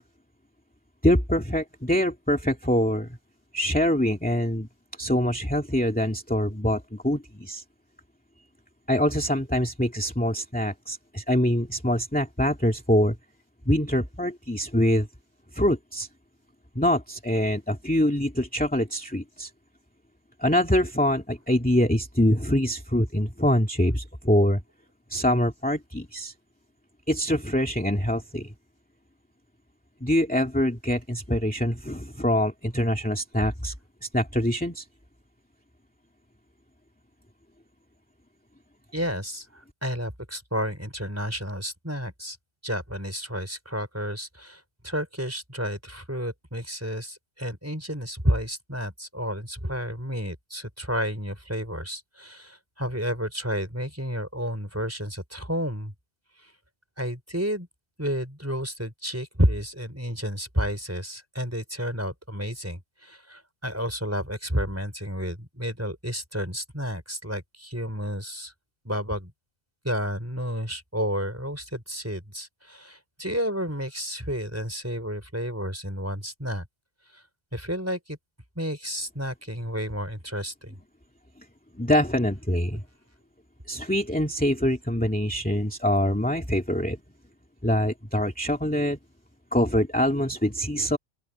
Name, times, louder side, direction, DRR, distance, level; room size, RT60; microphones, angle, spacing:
voice 1, 1.0-3.2 3.5-4.7 5.0-7.6 8.9-13.2 13.7-15.1 15.5-16.1 16.8-19.5 20.4-24.6 25.1-26.3 27.1-28.5 30.0-33.7 34.0-34.8 81.8-82.8 83.7-87.0 87.6-89.0 89.5-91.0, left 1 dB, 10° left, 2.3 m, -24 dB
voice 2, 38.9-42.4 42.6-55.9 56.4-56.5 57.0-57.7 58.0-68.5 68.8-69.3 69.8-76.6 77.1-77.2 77.5-78.2 78.5-80.8, equal, 15° right, 4.5 m, -31 dB
open air
omnidirectional pair, 1.1 m